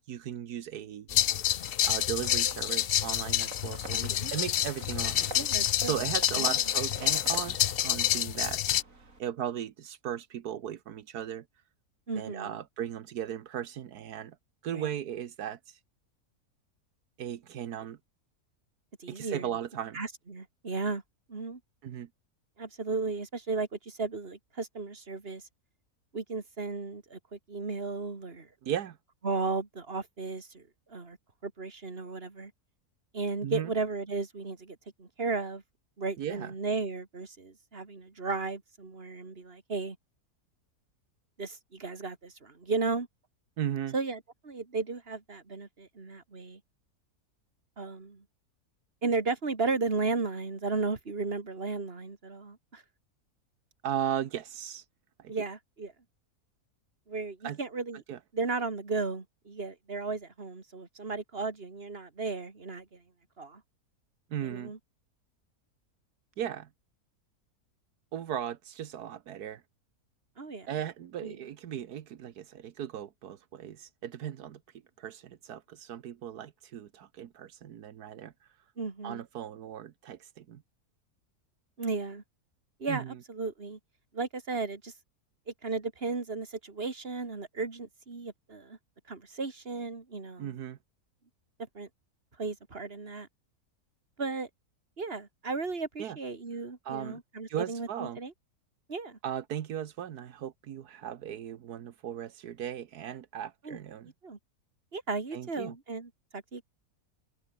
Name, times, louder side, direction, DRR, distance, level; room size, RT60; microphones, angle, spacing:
voice 1, 0.1-1.2 1.8-5.4 5.8-8.6 9.2-11.4 12.2-14.4 14.6-15.8 17.2-18.0 19.1-20.0 21.8-22.1 28.6-29.0 33.4-33.7 36.2-36.5 43.6-43.9 53.8-54.8 55.2-55.3 57.4-57.6 58.1-58.2 64.3-64.7 66.4-66.7 68.1-69.6 70.7-74.6 75.0-78.3 79.0-80.6 82.9-83.2 90.4-90.8 96.0-96.2 96.8-97.2 97.5-98.2 99.2-104.1 105.3-105.8, right 10 dB, 85° right, 1.5 m, -37 dB
sound 1, 1.1-8.8, left 11 dB, 70° left, 0.5 m, -28 dB
sound 2, 1.2-9.2, right 3 dB, 60° right, 4.7 m, -47 dB
voice 2, 3.9-4.3 5.3-5.9 6.3-6.6 12.1-12.6 14.7-14.9 19.0-19.6 19.9-21.0 21.3-21.6 22.6-25.4 26.1-28.5 29.2-31.2 31.4-32.5 33.1-35.6 36.0-40.0 41.4-43.1 43.9-46.6 47.8-48.2 49.0-52.8 55.3-55.9 57.1-58.0 58.3-63.0 63.4-63.6 64.4-64.8 70.4-70.7 71.2-71.4 78.8-79.2 81.8-82.2 82.8-83.8 84.1-84.9 85.5-88.8 89.1-90.6 91.7-91.9 92.4-93.3 94.2-94.5 95.0-98.3 98.9-99.2 103.6-103.8 104.2-104.4 104.9-106.6, right 4 dB, 40° right, 2.7 m, -35 dB
open air
omnidirectional pair, 1.6 m